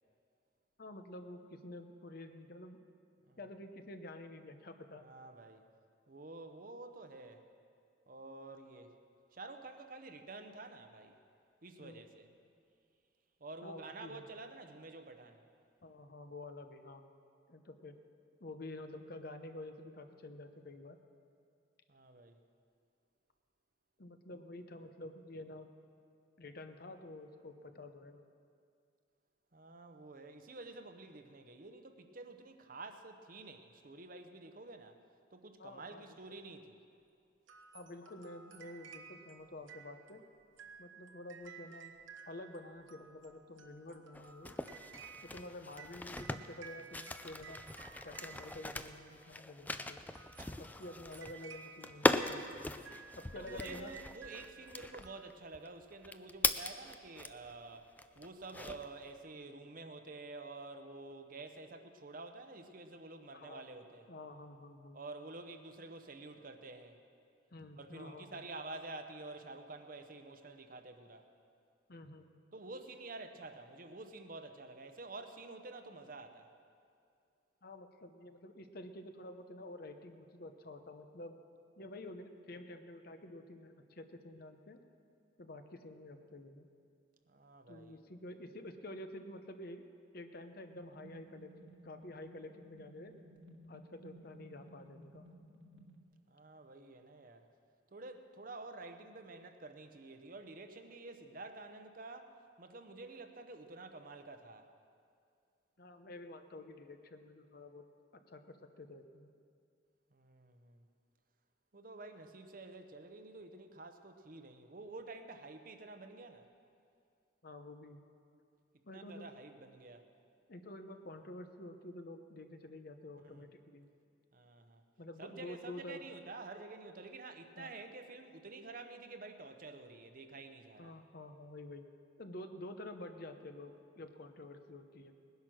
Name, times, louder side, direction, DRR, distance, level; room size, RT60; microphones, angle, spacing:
voice 1, 0.8-2.8 3.4-5.0 11.8-12.1 13.6-14.3 15.8-17.0 17.5-18.0 18.4-21.0 24.0-25.7 26.4-28.2 35.6-36.1 37.7-40.2 40.8-41.9 42.2-44.6 45.2-47.6 48.0-50.0 50.6-52.5 53.1-53.9 63.3-63.6 64.1-65.0 67.5-68.4 71.9-72.3 77.6-81.4 81.8-84.8 85.4-86.7 87.7-89.8 90.1-91.5 91.8-93.2 93.7-95.3 105.8-107.9 108.1-109.3 117.4-118.0 118.8-119.3 120.5-123.9 125.0-126.0 127.6-127.7 130.8-131.9 132.2-135.1, left 2 dB, 50° left, 7 dB, 0.9 m, -49 dB
voice 2, 5.0-5.6 6.1-7.4 8.1-8.9 9.3-11.1 11.6-12.3 13.4-15.4 21.9-22.4 29.5-35.0 35.3-36.8 50.4-50.6 52.4-52.9 53.3-64.1 64.9-67.0 67.8-71.3 72.5-76.5 87.3-88.0 96.3-97.5 97.9-104.7 110.1-110.9 111.7-116.5 118.9-120.1 123.2-123.5 124.3-124.8 125.2-130.9, right 3 dB, 45° right, 7 dB, 0.9 m, -49 dB
sound 1, 37.5-49.4 50.0-55.3, right 6 dB, 80° right, 1.1 m, -55 dB
sound 2, 44.1-57.5 58.0-59.0, left 2 dB, 10° left, 0.3 m, -39 dB
sound 3, 90.7-96.0, right 1 dB, 60° right, 1.5 m, -57 dB
19.0 x 10.5 x 6.3 m, 2.3 s
head